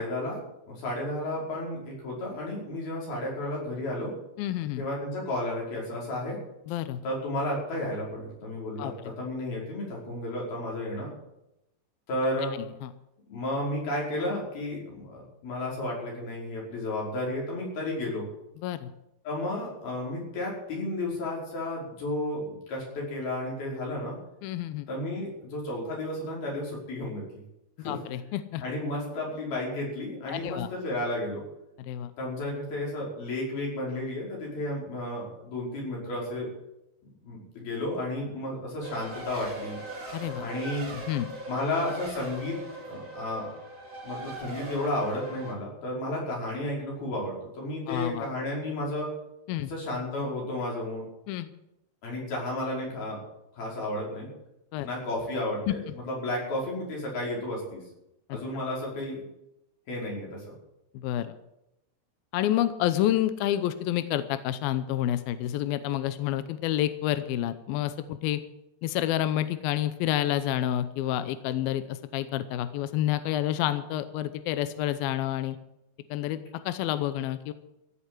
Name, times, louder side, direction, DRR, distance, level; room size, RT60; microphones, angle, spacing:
voice 1, 0.0-4.1 4.8-6.4 7.0-8.9 9.2-11.1 12.1-12.5 13.3-18.3 19.3-24.2 24.9-27.2 27.8-28.0 28.6-31.4 32.2-36.5 37.0-39.8 40.4-40.9 41.5-42.6 42.9-43.5 44.0-49.1 49.7-51.0 52.0-53.2 53.5-54.3 54.8-57.8 58.3-59.3 59.9-60.5, left 1 dB, 55° left, -3 dB, 7.2 m, -32 dB
voice 2, 4.4-4.9 6.7-7.0 8.8-9.1 12.5-12.9 18.6-18.9 24.4-24.9 27.9-28.6 30.3-30.7 31.8-32.1 40.1-40.5 40.9-41.3 47.9-48.3 49.5-49.7 51.3-51.5 54.7-54.9 55.7-55.8 58.3-58.4 60.9-61.3 62.3-68.4 68.8-75.6 76.1-77.5, left 12 dB, 80° left, 12 dB, 2.2 m, -29 dB
Race car auto racing, 38.8-45.5, right 1 dB, 20° right, 2.4 m, -40 dB
15.0 x 7.8 x 9.8 m, 0.87 s
omnidirectional pair, 5.1 m